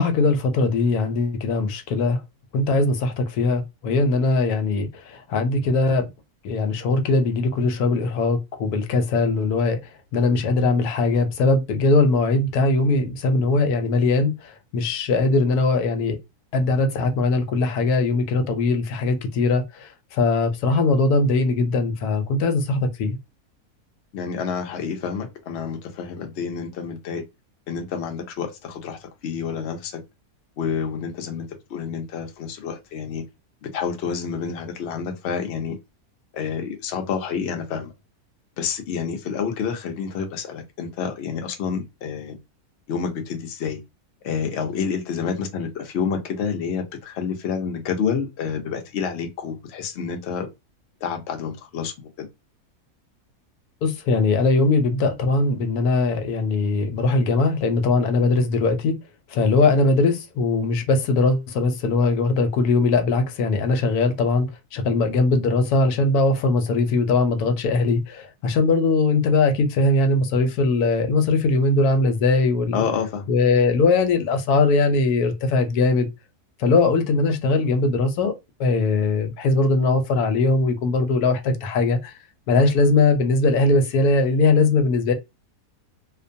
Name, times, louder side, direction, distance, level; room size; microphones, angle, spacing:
voice 1, 0.0-2.2 2.5-6.1 6.4-9.8 10.1-16.2 16.5-23.2 53.8-59.0 59.3-72.8 73.3-76.1 76.6-78.3 78.6-82.1 82.5-85.1, left 3 dB, 80° left, 1.1 m, -20 dB
voice 2, 24.1-27.2 27.7-30.0 30.6-33.2 33.6-35.8 36.3-37.9 38.6-42.4 42.9-43.8 44.2-50.5 51.0-52.3 72.7-73.3, left 6 dB, 65° left, 0.7 m, -28 dB
2.5 x 2.2 x 2.6 m
omnidirectional pair, 1.6 m